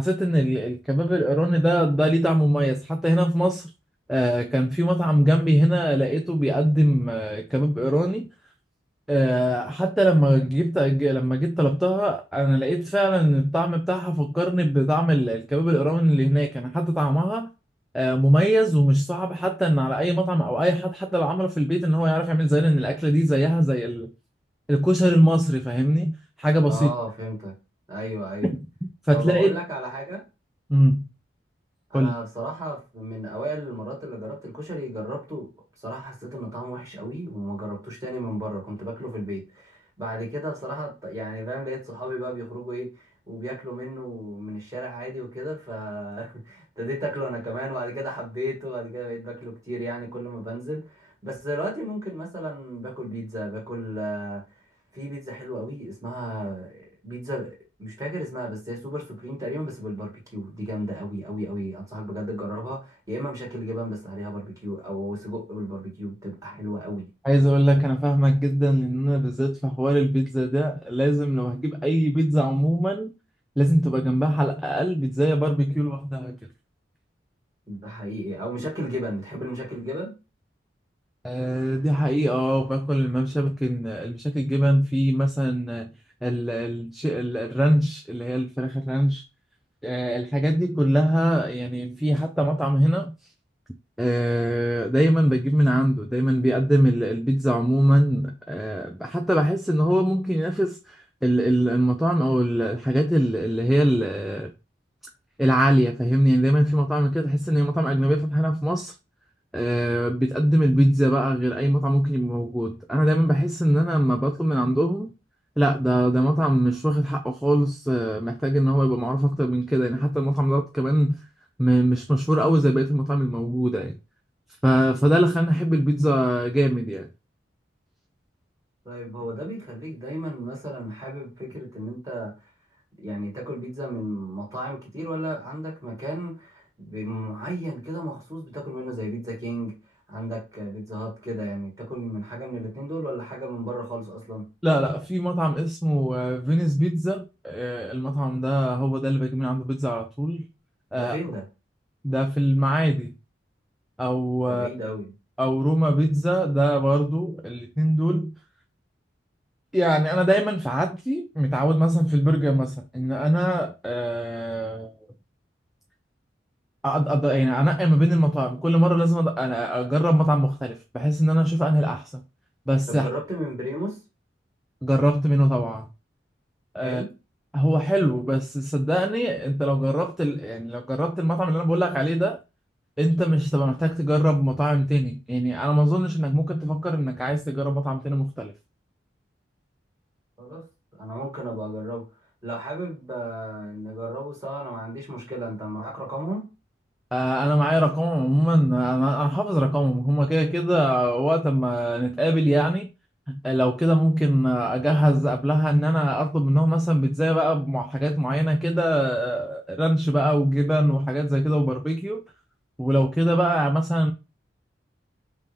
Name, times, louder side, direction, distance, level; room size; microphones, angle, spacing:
voice 1, 0.0-3.7 4.1-8.3 9.1-17.5 17.9-24.1 24.7-26.9 28.4-29.6 30.7-31.1 31.9-32.1 67.2-73.1 73.6-76.4 81.2-85.9 86.2-89.2 89.8-93.1 94.0-104.5 105.4-108.9 109.5-115.1 115.6-121.2 121.6-124.0 124.6-127.1 144.6-150.5 150.9-151.2 152.0-153.1 154.0-154.7 155.4-158.3 159.7-164.9 166.8-172.2 172.7-173.1 174.8-175.9 176.7-177.0 177.5-182.4 183.0-188.5 197.1-202.9 203.3-212.2 212.8-214.1, equal, ahead, 0.4 m, -22 dB
voice 2, 26.7-27.6 27.9-28.6 29.1-30.2 31.9-35.5 35.8-54.4 54.9-67.1 77.7-80.2 128.9-132.3 133.0-139.7 140.1-144.5 150.9-151.5 154.4-155.1 172.9-174.0 176.8-177.1 190.4-190.6 191.0-192.0 192.4-196.4, right 1 dB, 20° right, 1.8 m, -33 dB
5.4 x 2.8 x 3.3 m
head